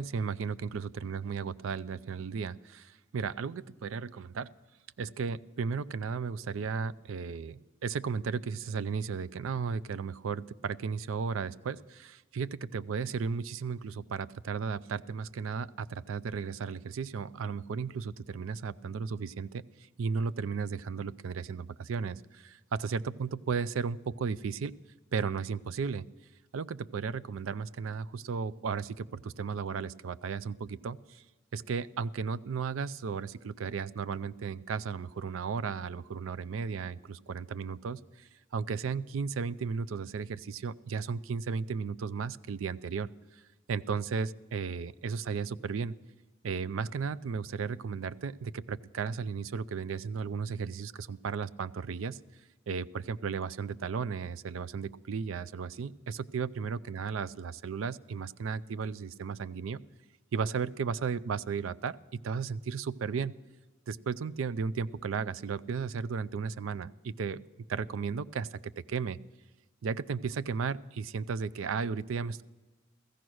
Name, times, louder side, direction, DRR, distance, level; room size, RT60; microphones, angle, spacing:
voice 1, 0.0-4.5 5.0-19.6 20.0-24.7 25.1-26.1 26.5-31.2 31.5-43.4 43.7-46.0 46.4-52.2 52.7-59.8 60.3-63.4 63.9-69.2 69.8-72.4, right 5 dB, 75° right, 16 dB, 0.4 m, -35 dB
15.5 x 15.0 x 6.2 m, 1.2 s
head